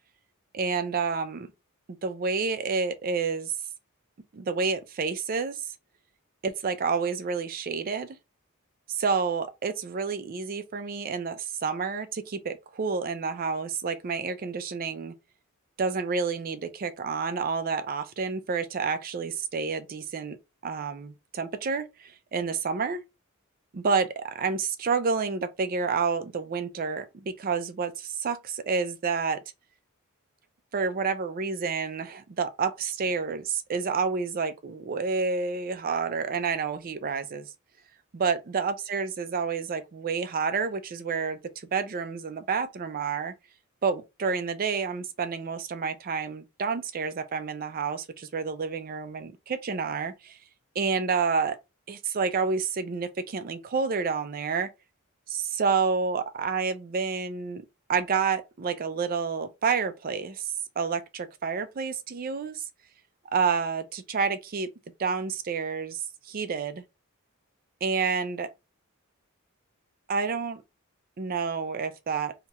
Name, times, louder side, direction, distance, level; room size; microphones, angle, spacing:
voice 1, 0.5-1.5 2.0-3.5 4.3-5.6 6.4-8.2 8.9-15.1 15.8-20.4 20.6-23.0 23.7-29.4 30.7-37.5 38.1-43.3 43.8-50.4 50.8-51.6 51.9-54.7 55.3-57.6 57.9-62.6 63.3-64.7 65.0-66.0 66.3-66.8 67.8-68.5 70.1-70.6 71.2-72.3, right 5 dB, 45° right, 0.4 m, -29 dB
2.8 x 2.3 x 4.1 m
head